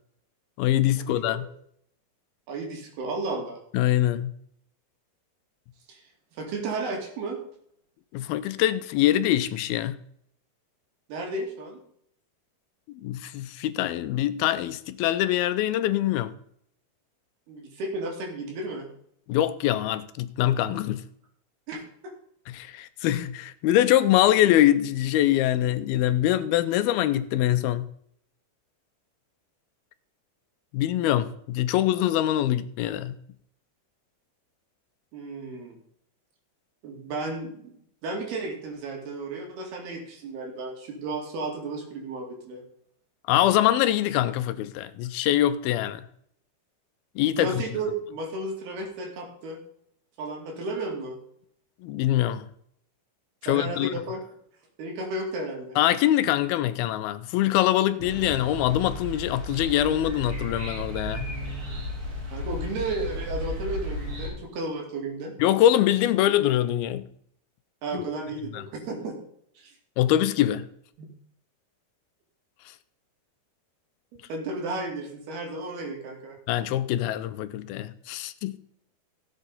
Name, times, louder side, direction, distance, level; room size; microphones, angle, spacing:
voice 1, 0.6-1.4 3.7-4.3 8.1-10.0 13.0-16.3 19.3-21.0 22.5-27.9 30.7-33.2 43.3-46.1 47.2-47.6 51.8-52.5 53.4-53.9 55.8-61.3 65.4-67.1 67.9-68.1 68.5-68.6 70.0-70.7 76.5-78.6, left 13 dB, 85° left, 2.5 m, -24 dB
voice 2, 2.5-3.6 5.9-6.0 6.3-7.4 11.1-11.8 17.5-18.9 21.7-22.1 35.1-35.8 36.8-37.7 38.0-42.6 47.3-49.6 50.2-51.2 53.5-54.2 54.8-55.8 62.3-65.3 67.8-69.2 69.6-69.8 74.1-76.4, right 2 dB, 85° right, 4.4 m, -33 dB
sound 1, 58.0-64.3, equal, 45° right, 6.6 m, -34 dB
16.5 x 8.0 x 4.1 m
omnidirectional pair, 4.4 m